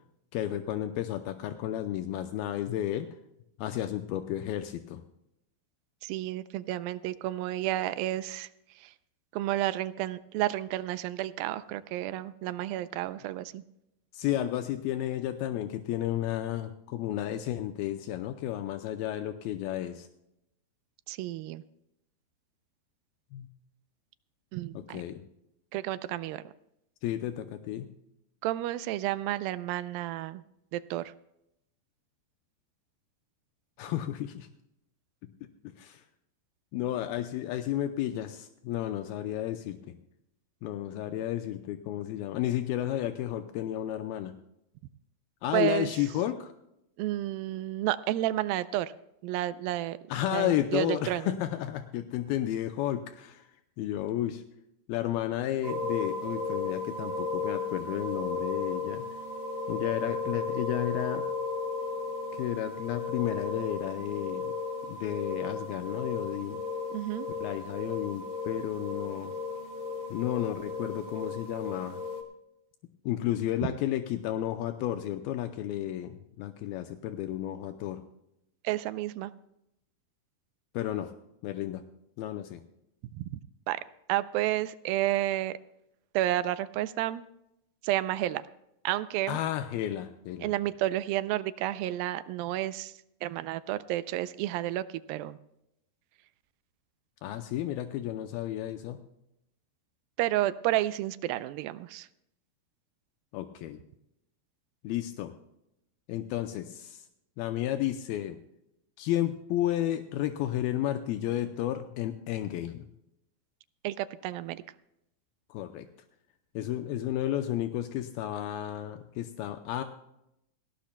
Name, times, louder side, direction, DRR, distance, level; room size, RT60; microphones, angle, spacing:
voice 1, 0.3-3.1 3.6-5.0 14.1-20.1 23.3-23.5 24.7-25.2 27.0-27.9 33.8-34.5 35.6-36.0 36.7-40.0 40.6-44.3 45.4-46.5 50.1-53.5 53.8-54.4 54.9-59.2 59.7-61.2 62.3-64.5 64.9-66.6 67.4-69.3 70.1-72.0 73.1-78.0 80.7-81.1 81.4-81.8 82.2-82.6 89.3-90.5 97.2-99.0 103.3-103.8 104.8-105.3 106.1-107.0 107.4-108.4 109.0-112.9 115.5-115.9 116.6-119.8, left 12 dB, 85° left, 8 dB, 2.4 m, -32 dB
voice 2, 6.0-8.5 8.8-8.9 9.3-13.6 21.1-21.6 24.5-25.0 25.7-26.5 28.4-30.4 30.7-31.1 45.5-45.9 47.0-48.9 49.2-50.0 50.3-51.4 66.9-67.3 78.6-79.3 83.2-83.3 83.7-83.8 84.1-85.6 86.1-87.2 87.8-88.4 88.8-89.4 90.4-92.9 93.2-95.4 100.2-102.1 113.8-114.6, right 14 dB, 80° right, 14 dB, 2.2 m, -31 dB
sound 1, 55.6-72.2, left 4 dB, 45° right, 2.4 m, -35 dB
19.0 x 16.5 x 2.2 m, 0.82 s
omnidirectional pair, 4.4 m